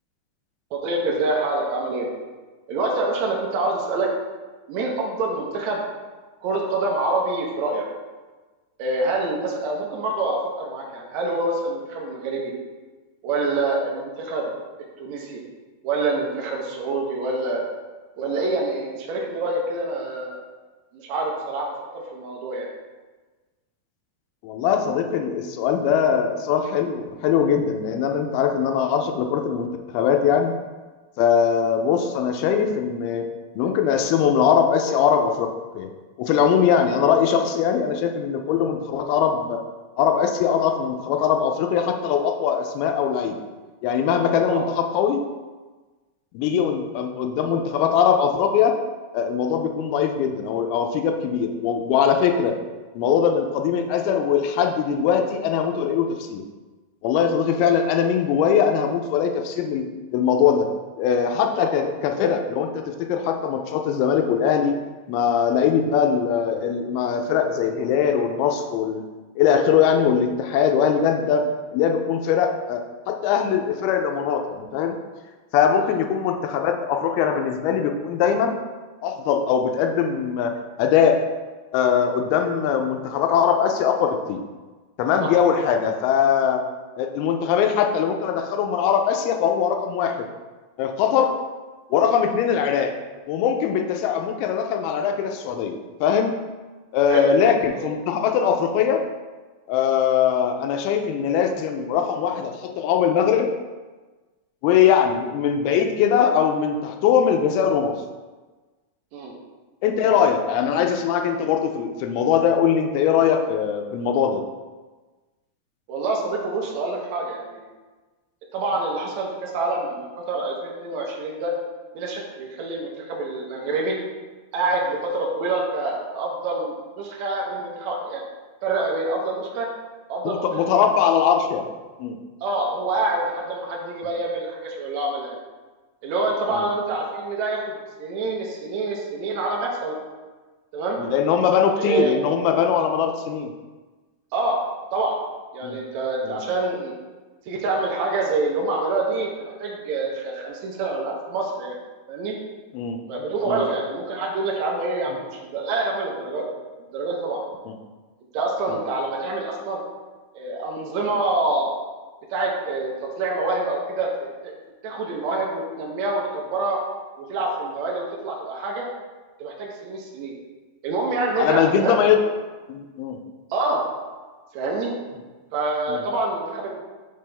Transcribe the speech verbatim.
فطيب، ازاي حالك؟ عامل ايه؟ الوقت يا باشا انا كنت عاوز اسالك، مين افضل منتخب كرة قدم عربي في رايك؟ آه، هل مثلا ممكن برضه افكر معاك، يعني هل هو مثلا المنتخب المغربي، ولا المنتخب التونسي، ولا المنتخب السعودي، ولا ولا ايه؟ يعني شاركني رايك كده، انا مش عارف بصراحة، بفكر في الموضوع يعني. والله يا صديقي، السؤال ده سؤال حلو حلو جدا، لان انا انت عارف ان انا عاشق لكرة المنتخبات يعني. فبص، انا شايف ان إن ممكن نقسمهم لعرب اسيا وعرب افريقيا. وفي العموم يعني انا رايي شخصي، يعني انا شايف ان كل منتخبات عرب عرب اسيا اضعف من منتخبات عرب افريقيا، حتى لو اقوى اسماء او لعيبه. يعني مهما كان المنتخب قوي، بيجي ون- قدام منتخبات عرب افريقيا، آه، الموضوع بيكون ضعيف جدا، او او في جاب كبير. و- وعلى فكره، الموضوع ده من قديم الازل ولحد دلوقتي انا هموت والاقي له تفسير. والله يا صديقي فعلا انا من جوايا انا هموت والاقي تفسير لل- للموضوع ده. آه، حتى ك- كفرق، لو انت تفتكر حتى ماتشات الزمالك والاهلي مع لعيبه بقى ال- ال- مع فرق زي الهلال والنصر وال... الى اخره يعني، والاتحاد واهلي جده، اللي هي بتكون فرق، آه، حتى اهل فرق الامارات يعني، فاهم. فممكن يكون منتخبات افريقيا انا بالنسبه لي بتكون دايما افضل، او بتقدم اداء آه، قدام منتخبات عرب اسيا اقوى بكتير. تمام، دي صح. اول حاجه. فالمنتخبين حتى اللي ممكن ادخلهم من عرب اسيا، فهو رقم واحد آه، قطر، ورقم اثنين العراق. وممكن بالتساؤل ممكن ادخل مع العراق كده السعوديه، فاهم. آه، حلو. لكن في المنتخبات الافريقيه، آه، انا شايف ان لازم رقم واحد هتحط معاهم المغرب، ويعني من بعيد كده او من تحتهم الجزائر ومصر. مم. انت ايه رايك؟ يعني انا عايز اسمعك انت برضو في في الموضوع ده. قول لي انت ايه رايك في في الموضوع ده. والله يا صديقي، بص اقول لك حاجة يعني. طبعا اللي حصل في كاس عالم قطر ألفين واتنين وعشرين ده بلا شك يخلي المنتخب المغربي قاعد لفتره طويله ك- كافضل نسخه من منتخب، يعني فرق ما بين افضل نسخه وافضل مت- منتخب في متربع على العالم. العرش يعني. مم. اه، هو قاعد لحد ما حد يجي بقى يعمل حاجه شبه اللي هو عملها دي. اللي هو طبعا مم. انا وانت عارفين ان ده ياخد سنين السنين السنين على ما يحصل. تمام. لان هم بنوا كتير، لان اه. هم بنوا على مدار السنين. آه، طبعا. يعني مم. انت انت مم. عشان تيجي تعمل حاجه زي اللي هم عملوها دي، انت محتاج خ- خمسين سنه ولا حاجه في مصر، يعني فاهمني؟ مم. بدون مم. مبالغه، يعني ممكن حد يقول لك يا عم ايه يا عم، مش للدرجه، لا يا عم للدرجه دي، للدرجه دي طبعا. مم. انت اصلا مم. انت على ما تعمل اصلا آه، انظمه بتاعه آه، تطليع مواهب او كده، ت- ت- تاخد المواهب وتنميها وتكبرها وتلعب في النوادي وتطلع تبقى حاجه، انت محتاج سنين السنين. المهم يعني على ما نرجع الجيل ده ما تمام. يطلع. مم. اه، فاهمني؟ مم. فطبعا المنتخب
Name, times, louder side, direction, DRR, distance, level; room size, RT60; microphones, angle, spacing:
voice 1, 0.7-2.1 2.7-4.1 4.7-5.8 6.4-7.9 8.8-12.5 13.2-14.5 15.0-15.4 15.8-17.7 18.2-20.4 20.9-21.7 21.9-22.7 44.5-44.6 61.5-61.7 75.8-75.9 85.2-85.4 97.1-97.3 97.7-97.9 109.1-109.3 115.9-117.7 118.5-121.5 121.9-124.0 124.5-128.2 128.6-129.7 130.1-130.5 132.4-135.4 136.0-140.0 140.7-141.0 141.8-142.1 144.3-144.6 144.9-145.2 145.5-146.9 147.5-151.8 152.1-152.4 153.1-156.5 156.9-157.4 158.3-159.8 160.3-161.7 162.3-164.1 164.4-164.5 164.8-166.8 167.2-168.9 169.4-170.3 170.8-172.0 173.5-173.8 174.5-174.9 175.5-176.8, right 2 dB, 80° right, -1 dB, 1.6 m, -26 dB
voice 2, 24.4-29.7 29.9-30.5 31.2-33.3 33.6-35.9 36.2-39.6 40.0-43.4 43.8-45.2 46.3-48.8 49.1-52.5 53.0-56.4 57.0-60.7 61.0-64.7 65.1-69.0 69.4-75.0 75.5-78.6 79.0-81.2 81.7-84.4 85.0-86.6 87.0-90.3 90.8-91.4 91.9-92.9 93.3-96.3 96.9-99.0 99.7-103.5 104.6-107.9 109.8-114.4 130.3-131.7 132.0-132.2 136.5-136.6 141.0-143.5 145.6-145.8 146.2-146.4 152.7-153.0 153.5-153.6 158.7-158.8 171.4-172.2 172.7-173.2 175.9-176.0, left 8 dB, 90° left, 4 dB, 2.5 m, -21 dB
5.9 x 5.3 x 3.3 m, 1.3 s
omnidirectional pair, 4.3 m